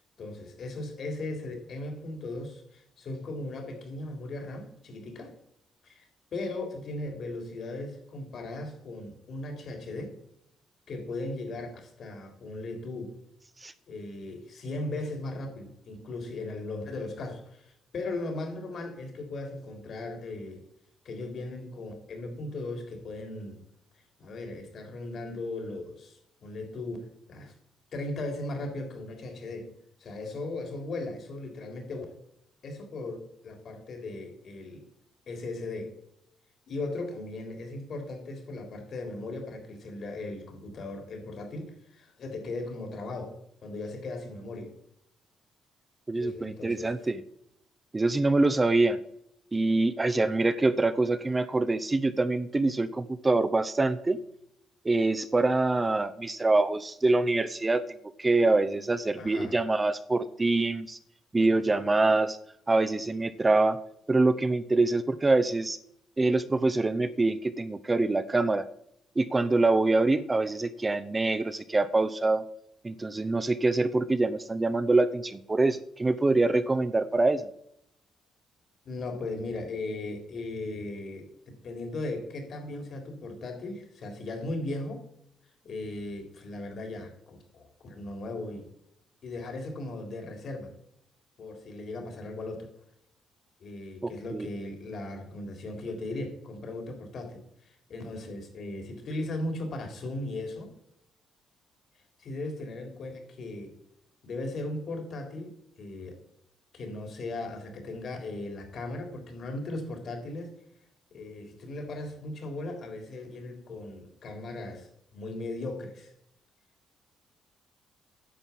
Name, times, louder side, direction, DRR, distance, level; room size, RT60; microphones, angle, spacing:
voice 1, 0.2-5.3 5.8-6.0 6.3-10.1 10.9-13.2 13.9-20.7 21.1-23.6 24.2-27.0 27.3-27.5 27.9-29.7 30.0-32.1 32.6-34.9 35.3-35.9 36.7-43.4 43.6-44.7 46.2-47.0 59.1-59.6 78.9-81.3 81.6-85.0 85.6-88.7 89.2-90.7 91.4-92.7 93.6-100.8 102.2-103.8 104.2-106.2 106.7-110.5 111.1-116.1, left 2 dB, 60° left, 4 dB, 3.7 m, -37 dB
voice 2, 46.1-47.2 47.9-49.0 49.5-54.2 54.8-57.8 58.2-61.0 61.3-62.4 62.7-63.8 64.1-65.8 66.2-68.7 69.2-72.4 72.8-77.5 94.0-94.5, right 2 dB, 20° right, 11 dB, 0.8 m, -25 dB
10.0 x 7.8 x 7.3 m, 0.75 s
cardioid pair, 90°, 0 cm